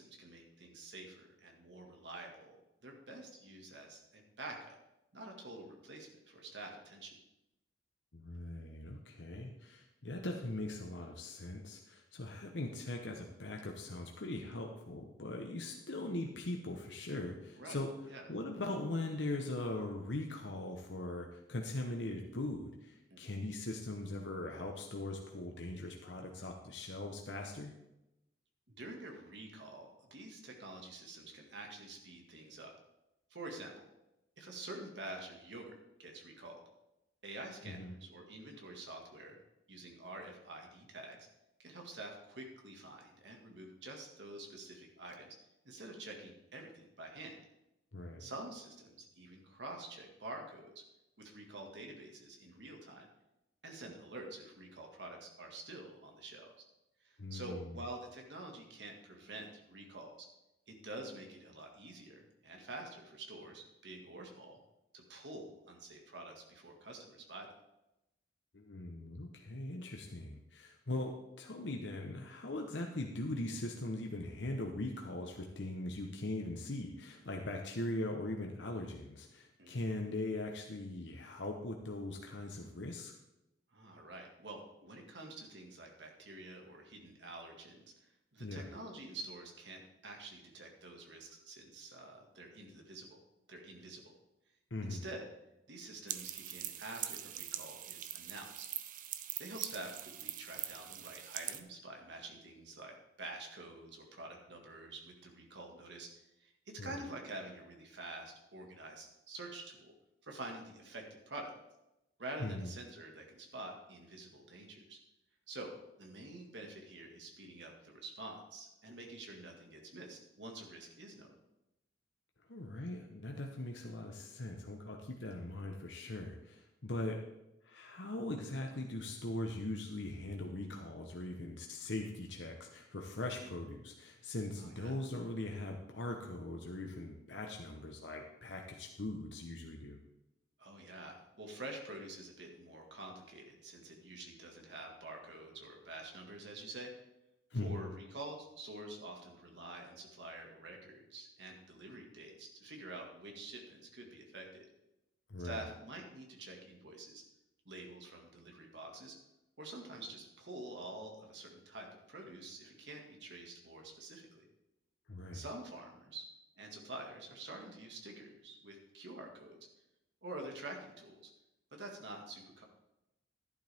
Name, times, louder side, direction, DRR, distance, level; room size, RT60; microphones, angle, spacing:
voice 1, 0.0-2.6 2.8-4.8 5.1-7.2 17.6-17.8 18.1-18.3 23.1-23.4 28.7-32.7 33.3-33.8 34.4-35.7 36.0-36.6 37.2-39.4 39.7-41.3 41.6-45.4 45.7-47.4 48.2-50.7 51.2-53.1 53.6-56.5 57.0-60.3 60.7-64.6 64.9-67.5 79.6-79.9 83.7-87.9 88.3-93.2 93.5-94.2 94.8-95.2 95.7-98.7 99.4-106.1 106.4-106.5 106.8-109.9 110.3-111.5 112.2-115.0 115.5-115.7 116.0-121.3 133.4-133.5 134.6-134.9 140.6-146.9 147.6-154.6 155.4-157.2 157.7-159.2 159.6-164.4 165.3-166.2 166.6-169.6 170.2-171.3 171.7-172.6, right 2 dB, 80° right, 2 dB, 1.9 m, -48 dB
voice 2, 8.1-17.9 18.3-27.7 37.6-37.9 47.9-48.3 57.2-57.8 68.5-83.2 88.4-88.7 94.7-95.0 106.8-107.0 112.4-112.7 122.5-127.3 127.6-140.0 147.5-147.9 155.3-155.6 165.1-165.4, left 2 dB, 85° left, 2 dB, 1.0 m, -41 dB
sound 1, 96.1-101.6, right 11 dB, 45° right, 0.5 m, -43 dB
12.0 x 11.0 x 3.5 m, 0.90 s
head